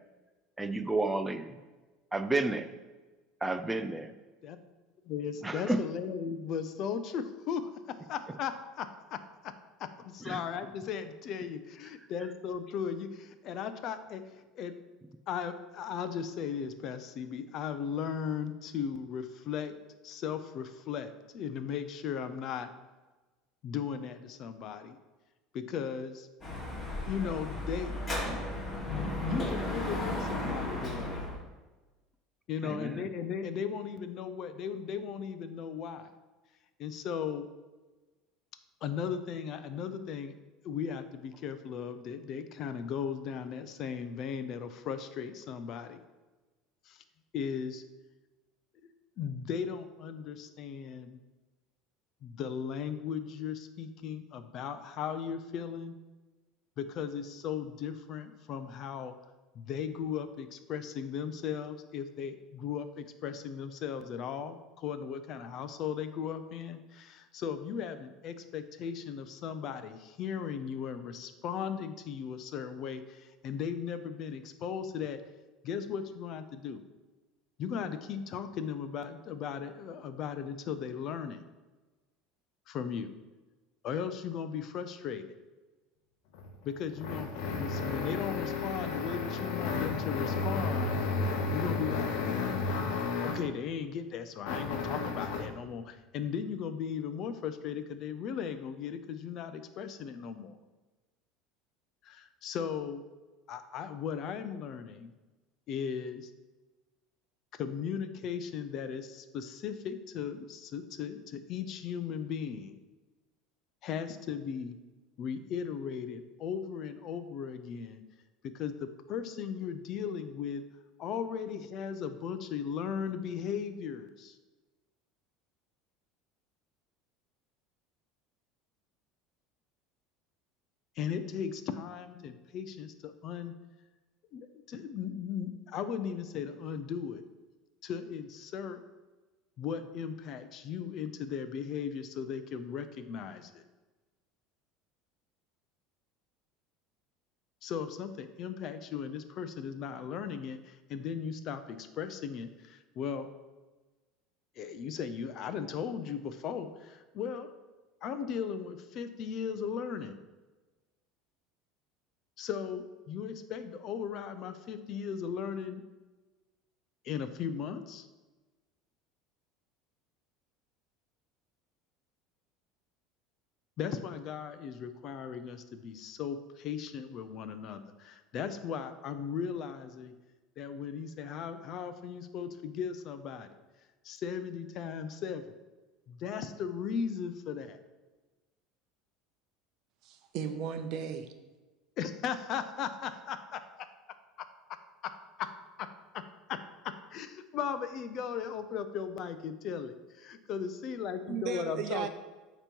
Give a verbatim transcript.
and you go all in. I've been there. I've been there. That is, that's hilarious, but so true. I'm sorry, I just had to tell you that's so true. And you and I try and, and I I'll just say this, Pastor C B. I've learned to reflect, self-reflect, and to make sure I'm not doing that to somebody, because you know they you can really know somebody, you know, and they, and they and they won't even know what they they won't even know why. And so another thing another thing we have to be careful of that that kind of goes down that same vein that'll frustrate somebody is they don't understand the language you're speaking about how you're feeling, because it's so different from how they grew up expressing themselves, if they grew up expressing themselves at all, according to what kind of household they grew up in. So if you have an expectation of somebody hearing you and responding to you a certain way, and they've never been exposed to that, guess what you're going to have to do? You're going to have to keep talking to them about, about it, about it until they learn it from you, or else you're going to be frustrated, because you're going to, when they don't respond the way that you want them to respond, you're going to be like, okay, they ain't get that, so I ain't going to talk about that no more. And then you're going to be even more frustrated because they really ain't going to get it because you're not expressing it no more. So I, I, what I'm learning is communication that is specific to, to, to each human being has to be reiterated over and over again, because the person you're dealing with already has a bunch of learned behaviors. And it takes time and patience to un to, I wouldn't even say to undo it, to insert what impacts you into their behavior so they can recognize it. So if something impacts you and this person is not learning it, and then you stop expressing it, well, yeah, you say, you, I done told you before. Well, I'm dealing with fifty years of learning. So you expect to override my fifty years of learning in a few months? That's why God is requiring us to be so patient with one another. That's why I'm realizing that when he said, how, how often are you supposed to forgive somebody? seventy times seven. That's the reason for that. In one day. Mama E, go and open up your mic and tell it. Because it seems like you know what I'm talking about.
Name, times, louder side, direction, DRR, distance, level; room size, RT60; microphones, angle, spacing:
voice 1, 0.6-1.6 2.1-2.7 3.4-4.1 5.4-5.8 10.2-10.4 32.6-33.1, right 2 dB, 10° right, 8 dB, 0.5 m, -31 dB
voice 2, 5.1-9.5 9.8-14.7 15.3-19.8 20.0-22.7 23.6-25.0 25.5-26.3 27.1-28.0 28.3-28.4 28.8-31.3 32.5-36.1 36.8-37.5 38.8-40.3 40.6-46.0 46.9-47.0 47.3-47.8 48.8-48.9 49.2-51.2 52.2-56.0 56.8-59.1 59.5-75.2 75.6-76.8 77.6-81.4 82.7-83.1 83.8-85.3 86.6-87.3 87.6-91.0 91.5-92.1 93.2-100.6 102.0-103.0 103.5-105.1 105.7-106.3 107.6-112.8 113.8-114.8 115.2-118.0 118.5-120.6 121.0-124.4 131.0-133.5 134.3-137.2 137.8-138.8 139.6-143.6 147.6-153.3 154.6-157.5 158.0-160.1 162.4-165.8 167.0-168.1 173.8-180.1 180.6-183.5 184.0-185.4 186.1-187.8 192.0-193.9 195.4-195.5 195.8-195.9 196.1-196.2 196.5-196.6 196.8-202.1, left 7 dB, 45° left, 10 dB, 0.5 m, -37 dB
Dog / Motorcycle, 26.4-31.4, left 1 dB, 20° left, 1.6 m, -35 dB
Drill On The Other Side Of A Wall, 86.3-93.6 94.4-95.6, left 4 dB, 70° left, 0.8 m, -32 dB
voice 3, 190.0-191.3 201.3-202.1, right 8 dB, 60° right, 8 dB, 0.6 m, -35 dB
8.8 x 3.0 x 5.3 m, 1.2 s
supercardioid pair, 135°, 0 cm